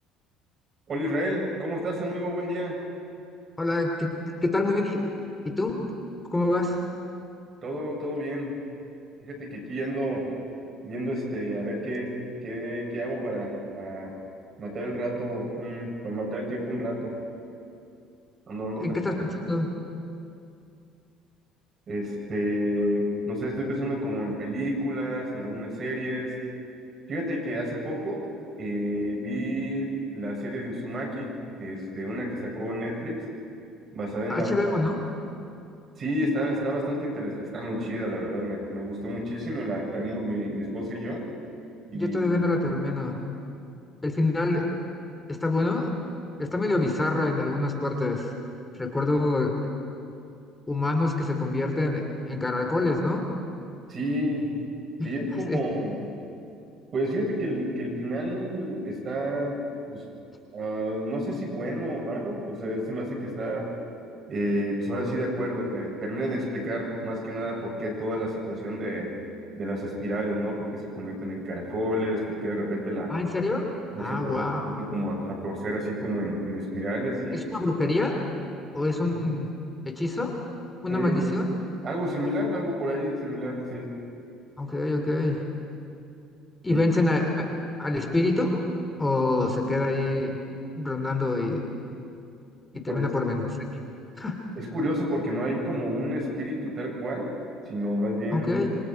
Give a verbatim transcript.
Hola Israel, ¿cómo estás, amigo? Buen día. Hola, ¿qué, qué tal? Muy bien. ¿Y tú? ¿Cómo vas? Todo, todo bien. Fíjate que aquí ando viendo este, a ver qué, qué, qué hago para, para matar el rato, un- para matar el tiempo un rato. Ando, ando ¿En qué estás pensando. pensando? Este, no sé, estoy pensando como en películas, en algunas series. Fíjate que hace poco eh, vi la serie de Uzumaki, este, una que sacó Netflix, basada en la H B O, obra. ¿no? Sí, está, está bastante interesante, está muy chida, la verdad, me, me gustó muchísimo, la, la vimos mi, mi esposa y yo, Yo y todavía no la termino. El final está bueno. Está medio bizarra en algunas partes. Recuerdo humanos que se convierten en caracoles, ¿no? sí, sí, es Sí. como, pues fíjate que el, que el final está, pues, ah, no sé si bueno o malo, o sea, se me hace que está, eh, pues ahora sí de acuerdo, te termina de explicar más que nada por qué toda la situación de, de las espirales, ¿no? Porque se convierten en caracoles, porque de repente la, Ah, ¿en serio? la Ah, gente empieza wow. como a, a torcer así como en, en espirales ¿Es y una brujería? ¿O es un hechizo? ¿Una eh, maldición? algo similar, algo por ahí similar, sí. Ok, ok. ¿Y Y vencen a- a- al espíritu? ¿O se queda ahí rondando y, y termina por pues vencer? es curioso porque no hay como un espíritu tal cual, sino más bien Ok.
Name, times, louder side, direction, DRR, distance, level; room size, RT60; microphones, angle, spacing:
voice 1, 0.9-2.8 7.6-8.5 9.2-10.3 10.8-12.1 12.4-14.1 14.6-17.2 18.5-19.2 21.9-26.3 27.1-28.2 28.6-33.2 33.9-34.8 36.0-41.2 41.9-42.2 53.9-54.5 55.0-56.0 56.9-59.6 59.9-60.0 60.5-63.7 64.3-69.1 69.6-73.1 73.9-77.5 80.9-81.2 81.8-83.9 86.7-86.8 92.9-93.1 94.6-97.3 97.7-98.5, equal, 45° right, -1 dB, 7.5 m, -30 dB
voice 2, 3.6-4.2 4.4-5.1 5.4-5.8 6.3-6.8 18.8-19.8 34.3-35.0 41.9-43.2 44.0-44.7 45.3-45.9 46.4-48.3 48.8-49.6 50.7-53.3 55.0-55.1 55.5-55.7 73.1-73.7 74.0-74.7 77.3-78.2 78.7-79.5 79.8-80.4 80.8-81.5 84.6-85.4 86.6-87.3 87.8-88.6 89.0-90.4 90.8-91.6 92.7-93.6 94.2-94.4 98.3-98.7, left 2 dB, 15° left, 3 dB, 3.1 m, -26 dB
26.5 x 25.5 x 4.7 m, 2.6 s
supercardioid pair, 75°, 0 cm